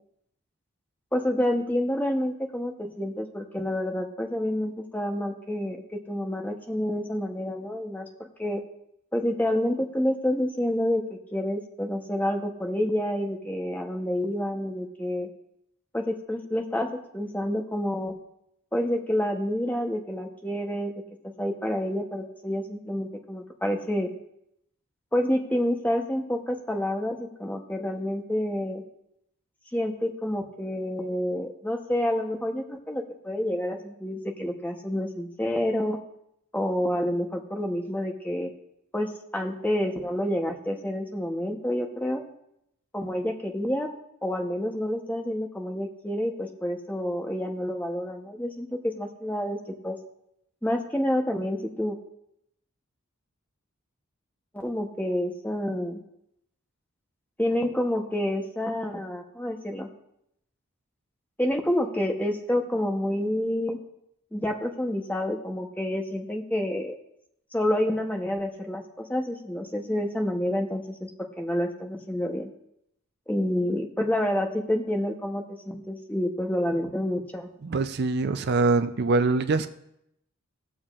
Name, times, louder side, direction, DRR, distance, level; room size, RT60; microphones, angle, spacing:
voice 1, 1.1-5.8 6.1-8.1 8.4-8.6 9.1-15.3 15.9-18.1 18.7-20.9 21.4-24.1 25.1-28.8 29.7-36.0 36.5-38.5 38.9-42.2 42.9-43.9 44.2-49.6 49.8-50.0 50.6-52.0 54.5-56.0 57.4-59.9 61.4-63.8 64.3-66.9 67.5-71.1 71.4-72.5 73.3-77.5, left 1 dB, 10° left, 2 dB, 0.8 m, -28 dB
voice 2, 77.6-79.7, right 3 dB, 50° right, 10 dB, 0.4 m, -23 dB
18.0 x 7.1 x 2.5 m, 0.79 s
head